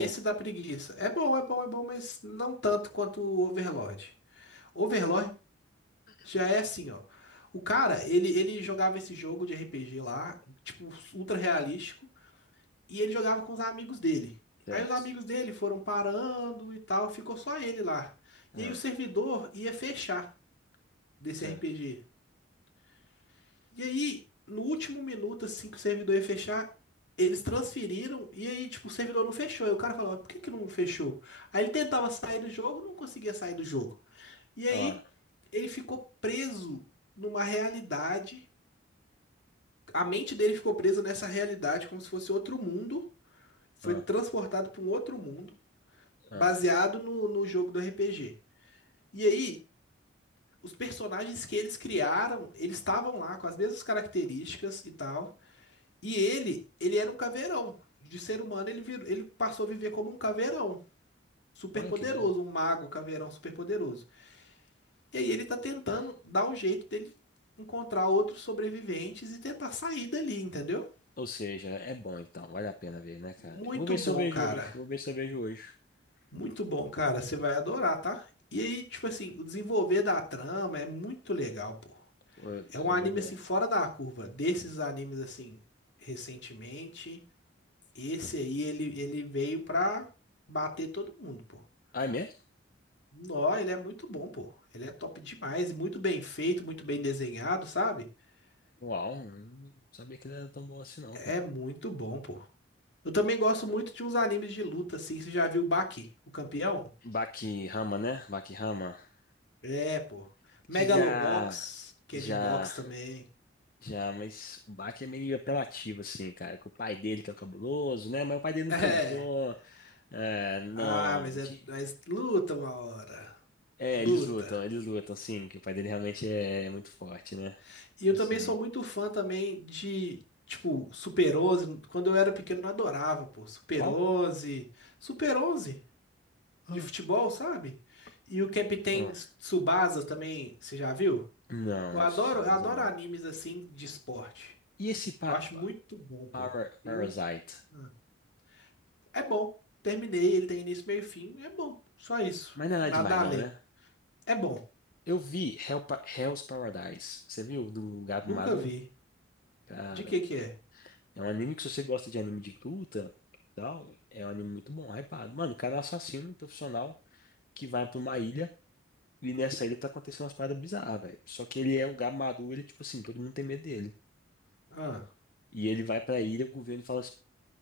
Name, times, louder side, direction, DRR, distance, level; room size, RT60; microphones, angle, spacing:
voice 1, 0.0-4.1 4.4-5.3 6.2-10.3 10.8-11.9 12.9-14.3 14.7-18.1 18.6-20.3 21.2-22.0 23.7-24.2 24.5-26.6 27.2-30.2 30.4-33.9 34.2-34.9 35.5-36.8 37.2-38.4 39.9-43.0 43.8-45.5 46.3-48.3 49.1-49.6 50.6-55.3 56.0-57.7 58.0-60.8 61.6-64.0 65.1-67.1 67.7-70.8 73.4-74.7 76.3-78.2 78.5-81.7 82.7-85.6 86.0-87.2 88.0-90.1 90.5-91.4 93.1-94.5 94.7-98.0 101.1-102.4 103.0-106.1 106.3-106.8 109.6-110.2 110.7-111.7 112.1-113.2 118.7-119.2 120.8-123.3 124.0-124.5 127.7-130.2 130.5-135.8 136.7-141.2 141.9-144.5 145.2-146.5 146.8-147.1 147.7-147.9 149.1-149.5 149.8-151.7 152.0-152.6 152.8-153.4 154.3-154.6 158.2-158.8 159.9-160.5 174.7-175.0, left 1 dB, 65° left, 4 dB, 2.8 m, -32 dB
voice 2, 14.7-15.0 18.5-18.9 21.4-21.6 34.7-35.0 43.8-44.0 46.3-46.5 61.7-62.2 65.9-66.1 71.2-75.7 82.4-83.3 91.9-92.4 98.8-101.4 107.0-109.1 110.7-111.6 112.1-112.8 113.8-121.6 123.8-127.6 128.2-128.5 130.5-130.6 133.8-133.9 136.7-136.9 138.9-139.1 141.5-142.8 144.8-145.7 146.3-147.6 152.6-153.5 155.1-158.7 159.7-160.1 160.7-163.1 163.6-168.5 169.2-173.9 175.5-177.1, left 2 dB, 50° left, 9 dB, 0.8 m, -35 dB
11.5 x 11.0 x 3.7 m, 0.31 s
head